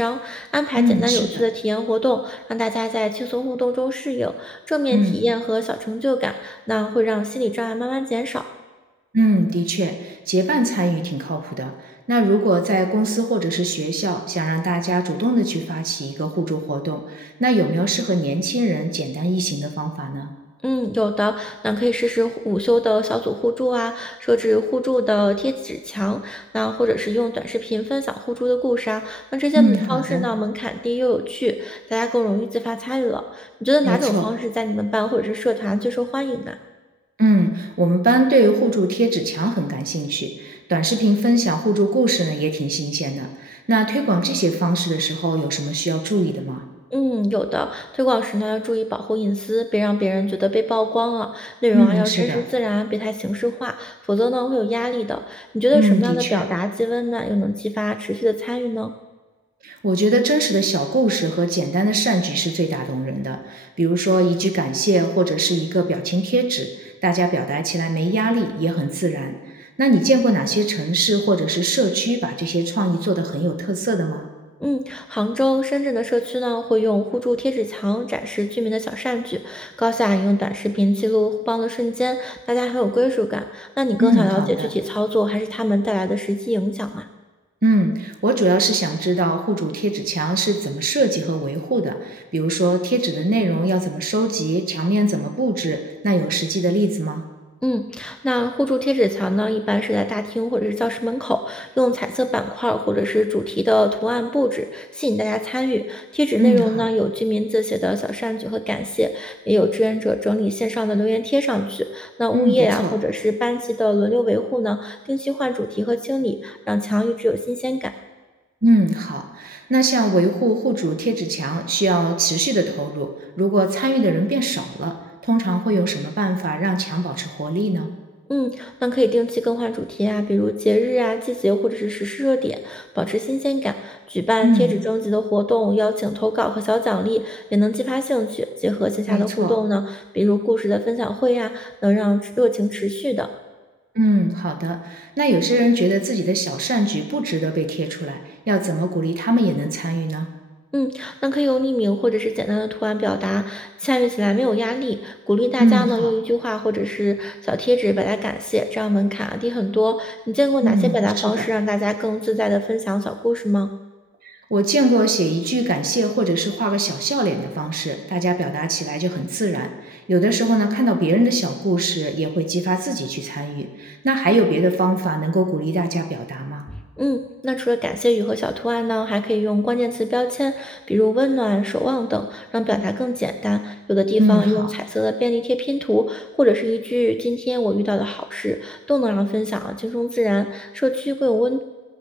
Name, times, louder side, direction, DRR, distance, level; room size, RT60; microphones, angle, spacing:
voice 1, 0.0-8.5 20.6-36.6 46.9-59.0 74.6-87.1 97.6-117.9 128.3-143.3 150.7-163.7 176.7-191.6, left 1 dB, 5° left, 7 dB, 0.4 m, -22 dB
voice 2, 0.8-1.4 4.9-5.2 9.1-11.7 12.1-20.3 29.5-30.3 33.8-34.3 37.2-46.6 51.7-52.4 55.7-56.4 59.6-74.3 84.0-84.7 87.6-95.8 96.0-97.2 106.4-106.9 112.3-112.6 112.8-112.9 118.6-123.1 123.4-124.9 125.2-127.9 134.4-134.7 139.1-139.5 143.9-148.2 148.5-150.3 155.6-156.1 160.6-161.0 161.2-161.5 164.2-176.7 184.2-184.6, right 1 dB, 45° right, 7 dB, 1.2 m, -20 dB
19.0 x 6.6 x 7.2 m, 1.3 s
head